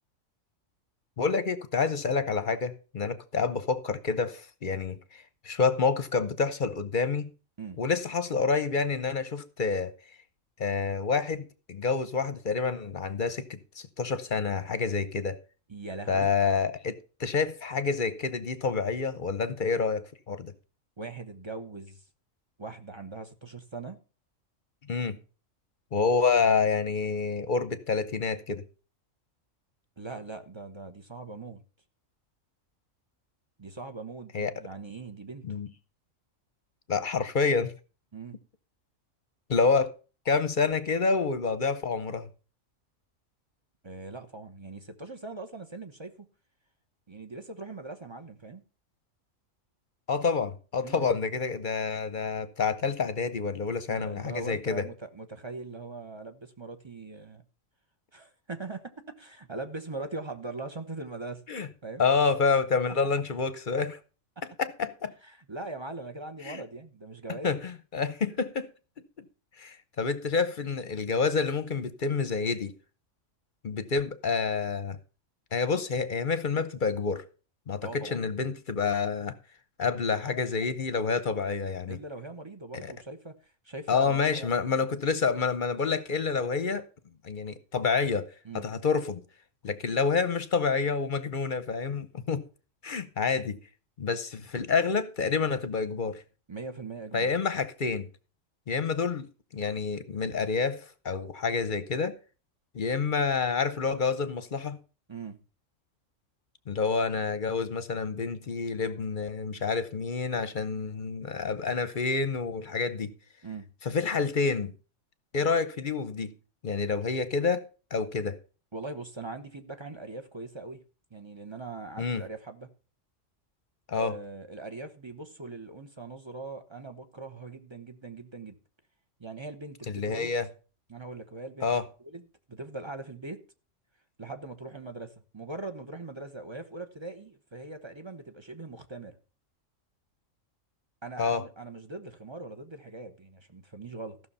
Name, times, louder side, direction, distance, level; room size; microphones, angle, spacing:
voice 1, 1.2-7.3 7.8-9.9 10.6-15.4 16.1-20.5 24.9-25.2 25.9-28.6 34.3-34.5 35.4-35.7 36.9-37.7 39.5-39.9 40.3-42.3 50.1-54.9 61.5-61.7 62.0-64.0 64.4-65.1 66.4-66.6 67.3-68.7 69.6-72.7 73.6-75.0 75.5-77.2 77.7-79.4 79.8-82.0 82.8-82.9 83.9-86.9 87.2-89.2 89.6-92.5 92.8-93.6 94.0-96.2 97.1-98.1 98.7-102.2 102.7-104.8 106.7-113.1 113.8-114.7 115.3-116.3 116.6-118.4 122.0-122.3 123.9-124.2 129.9-130.5 131.6-131.9 141.2-141.4, left 5 dB, 45° left, 0.8 m, -28 dB
voice 2, 15.7-16.3 21.0-22.0 22.6-24.0 30.0-31.6 33.6-35.5 38.1-38.4 43.8-46.3 47.1-48.6 50.8-51.1 53.9-57.4 58.1-61.5 61.8-62.0 65.2-67.6 77.8-78.2 81.9-84.8 88.4-88.6 96.5-97.3 105.1-105.4 113.4-113.7 118.7-120.8 121.1-122.7 123.9-128.6 129.2-130.3 130.9-131.7 132.0-133.4 134.2-139.2 141.0-144.2, right 3 dB, 25° right, 0.8 m, -41 dB
14.5 x 6.2 x 5.4 m
omnidirectional pair, 1.3 m